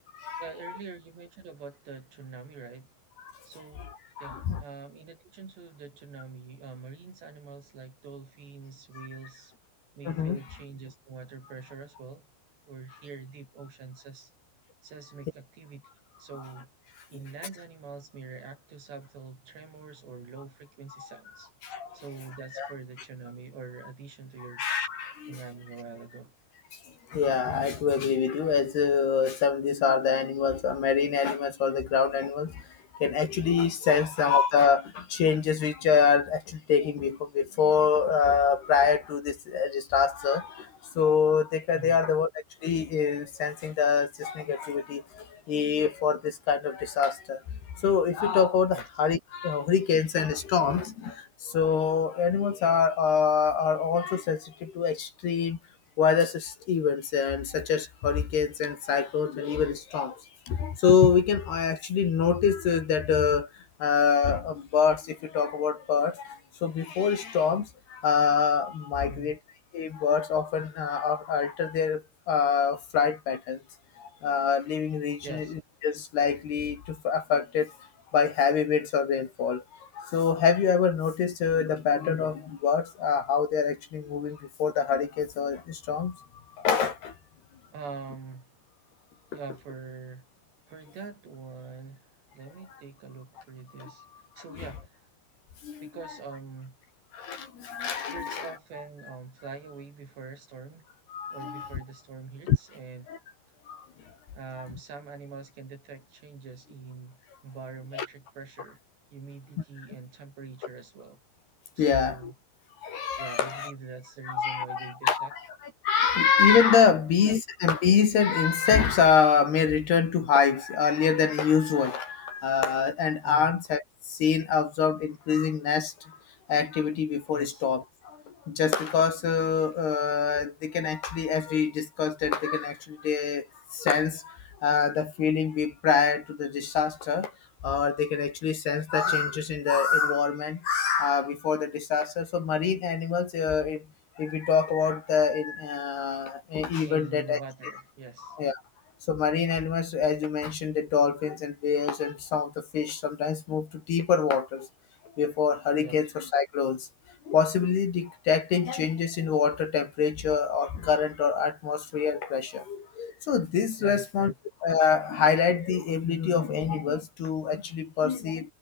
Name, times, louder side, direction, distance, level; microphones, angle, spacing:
voice 1, 0.4-2.9 3.5-3.8 4.2-9.5 10.0-12.3 12.7-14.3 14.8-15.8 16.2-16.7 17.1-21.5 21.9-24.7 25.3-26.3 41.7-42.0 48.7-48.9 69.0-69.4 75.2-75.5 87.7-88.6 89.3-90.3 90.7-95.0 95.8-96.8 98.1-100.9 101.3-103.1 104.3-108.8 109.1-111.2 111.8-112.4 113.2-115.3 116.8-117.1 123.2-123.5 127.3-127.6 146.8-148.4 155.8-156.0 163.8-164.4, right 5 dB, 60° right, 8.8 m, -44 dB
voice 2, 4.2-4.6 10.1-10.4 21.7-21.8 22.5-22.7 24.6-25.1 27.1-32.5 33.0-34.8 35.1-36.4 36.7-40.4 41.0-42.3 42.6-45.0 45.5-46.2 46.5-47.4 47.8-51.1 51.5-55.6 56.0-60.1 60.6-63.5 63.8-65.0 65.3-66.1 66.6-67.6 68.0-69.3 69.7-72.0 72.3-73.6 74.2-75.5 75.8-76.8 77.0-77.7 78.1-79.6 80.1-85.6 85.9-86.1 86.6-87.1 97.3-97.4 97.7-98.5 101.1-101.7 102.5-102.6 107.9-108.1 111.8-112.2 112.8-113.7 114.2-115.3 115.9-123.8 124.2-125.9 126.5-127.8 128.5-132.7 133.0-133.4 133.8-134.2 134.6-137.3 137.6-143.8 144.2-147.4 148.4-148.6 149.1-152.5 152.7-154.7 155.2-156.8 157.3-164.3 164.6-168.4, left 7 dB, 60° left, 5.0 m, -25 dB
omnidirectional pair, 5.5 m